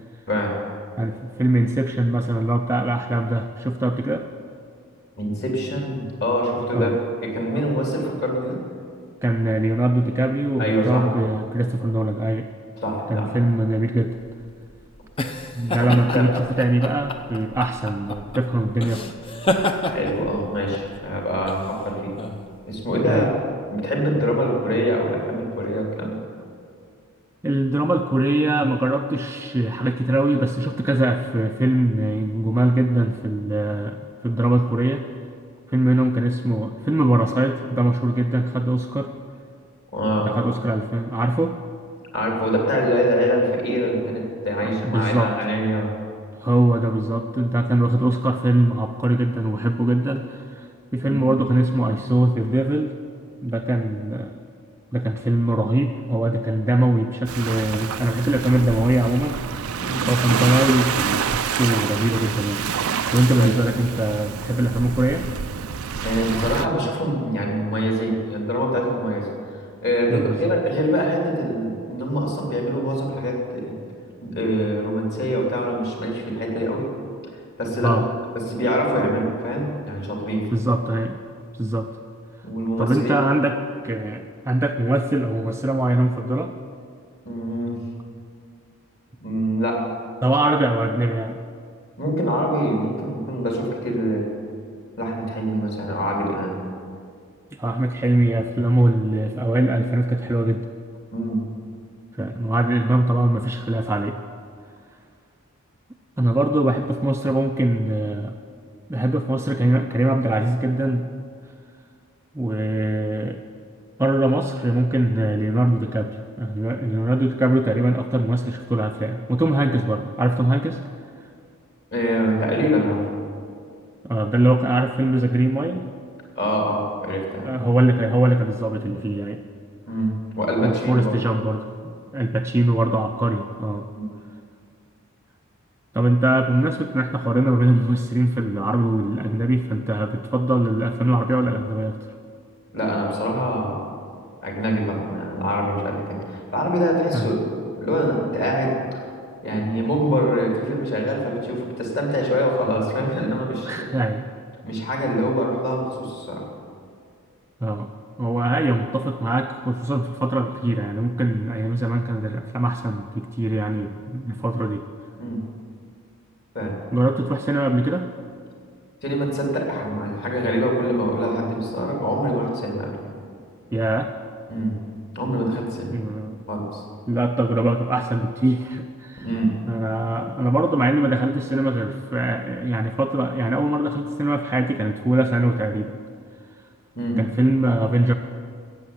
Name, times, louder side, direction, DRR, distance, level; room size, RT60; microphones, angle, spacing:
voice 1, 1.0-4.3 6.7-7.0 7.5-7.7 9.2-12.5 13.1-14.2 15.6-19.1 23.1-23.3 27.4-35.1 35.7-39.1 40.2-41.6 44.6-45.3 46.4-52.9 53.4-54.4 54.9-59.4 60.1-62.6 63.1-65.3 70.1-70.6 77.8-78.1 80.5-81.2 81.5-81.9 82.8-83.6 83.8-86.5 90.2-91.4 97.5-100.6 102.2-104.2 106.2-108.4 108.9-111.1 112.3-113.4 114.0-120.8 124.0-125.9 127.4-129.4 130.6-133.9 135.9-142.1 147.1-147.4 153.7-154.3 157.6-157.9 158.2-164.9 166.9-168.1 173.7-174.1 175.9-176.4 177.1-179.3 179.7-185.9 187.2-188.1, right 1 dB, 10° right, 4 dB, 0.4 m, -22 dB
voice 2, 5.2-8.6 10.6-11.0 12.8-13.3 15.8-16.3 19.9-22.1 22.7-23.3 23.7-26.2 39.9-40.3 42.1-45.9 51.0-51.3 59.8-60.1 63.4-63.5 66.0-69.3 69.8-73.7 74.2-76.8 77.6-77.9 78.5-80.4 82.4-83.2 87.2-87.8 89.2-89.8 90.4-90.5 92.0-94.3 95.0-96.6 101.1-101.4 121.9-123.0 126.4-127.5 129.8-131.2 134.0-134.1 142.7-143.8 144.4-147.4 147.8-149.1 149.4-153.9 154.6-156.4 165.2-165.4 166.5-166.7 169.0-172.9 174.5-174.8 175.1-175.9 176.5-176.8 179.2-179.5 186.9-187.2, equal, 45° left, 0 dB, 2.8 m, -24 dB
sound 1, 14.1-23.3, left 1 dB, 25° left, 0.7 m, -29 dB
Waves surf, 57.3-66.7, right 7 dB, 80° right, 0.5 m, -27 dB
14.0 x 8.7 x 8.0 m, 2.2 s
head